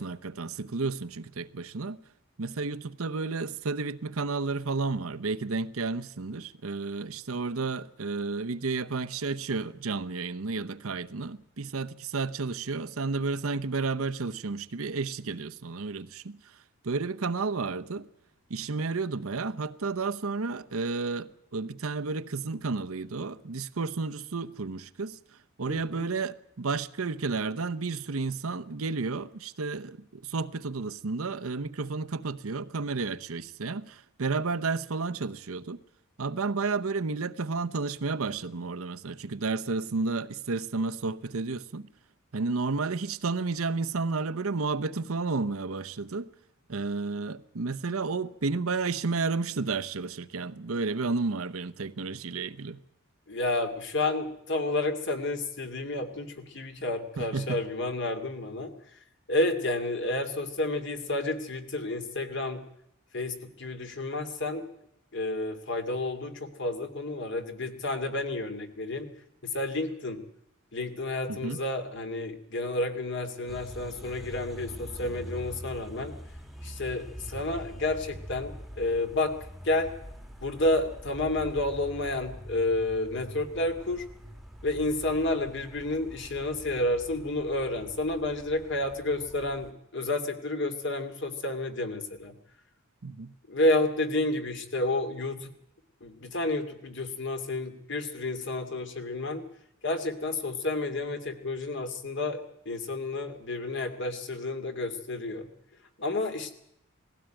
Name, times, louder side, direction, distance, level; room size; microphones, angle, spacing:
voice 1, 0.0-2.0 2.4-18.1 18.5-35.8 36.2-41.9 42.3-46.3 46.7-52.8 57.2-57.6 71.3-71.6 93.0-93.3, right 4 dB, 80° right, 0.8 m, -32 dB
voice 2, 25.7-26.0 53.3-58.7 59.3-62.6 63.1-64.6 65.1-69.1 69.4-70.2 70.7-76.1 76.6-79.4 79.6-79.9 80.4-84.0 84.6-92.3 93.5-95.5 96.0-99.5 99.8-105.5 106.0-106.5, left 2 dB, 55° left, 2.5 m, -30 dB
sound 1, 73.5-89.7, equal, ahead, 1.3 m, -44 dB
19.0 x 16.0 x 9.0 m
head